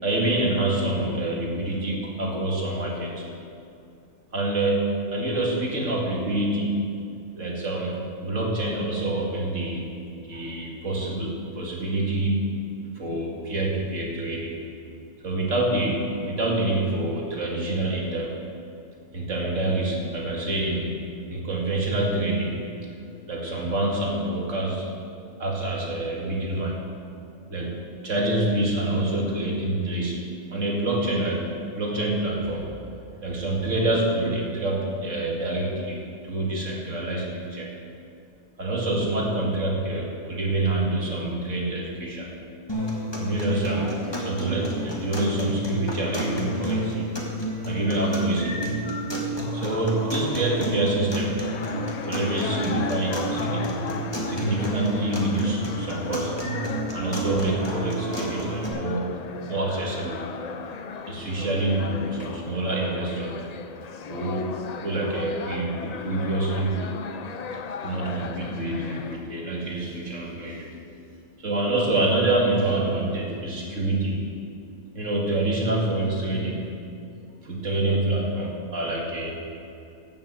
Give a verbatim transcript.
and even enhance some uh, liquidity c- across some markets. And uh, and you know, speaking of liquidity, like some blockchain also open the the possible possibility for peer-to-peer trading. So without the without the need for traditional inter intermediaries, I can say in in conventional trading, like some banks and brokers acts as a middleman, like charging fees and also creating risk. On a blockchain and blockchain platform, like some traders could interact uh, directly through decentralized exchange, and also smart contract uh, could even handle some trade execution. And you know, some some select ensuring some security and cryptocurrency and even accuracy. So this peer-to-peer system will always signify signi- significantly reduce some cost and also make forex trading more more accessible, especially to some smaller investors who who like a pre- previously could not compete with with a large institution maybe. So and also another major advantage is security. You know, traditional forex trading food trading platform are like a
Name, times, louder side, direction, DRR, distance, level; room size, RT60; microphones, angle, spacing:
voice 1, 0.0-3.3 4.3-6.8 7.4-9.9 10.3-12.6 13.0-14.6 15.2-18.4 19.1-22.6 23.3-24.9 25.4-26.9 27.5-32.8 33.2-37.7 38.6-42.3 43.1-47.1 47.6-48.6 49.5-51.6 52.1-53.9 54.2-56.5 56.8-60.3 61.1-63.5 64.1-67.0 67.8-70.7 71.4-74.2 74.9-76.8 77.4-79.4, right 2 dB, 70° right, -3 dB, 2.6 m, -27 dB
sound 1, 42.7-58.7, right 1 dB, 20° left, 1.8 m, -30 dB
sound 2, 51.4-69.2, left 6 dB, 60° left, 0.4 m, -37 dB
12.5 x 7.3 x 8.2 m, 2.5 s
omnidirectional pair, 1.3 m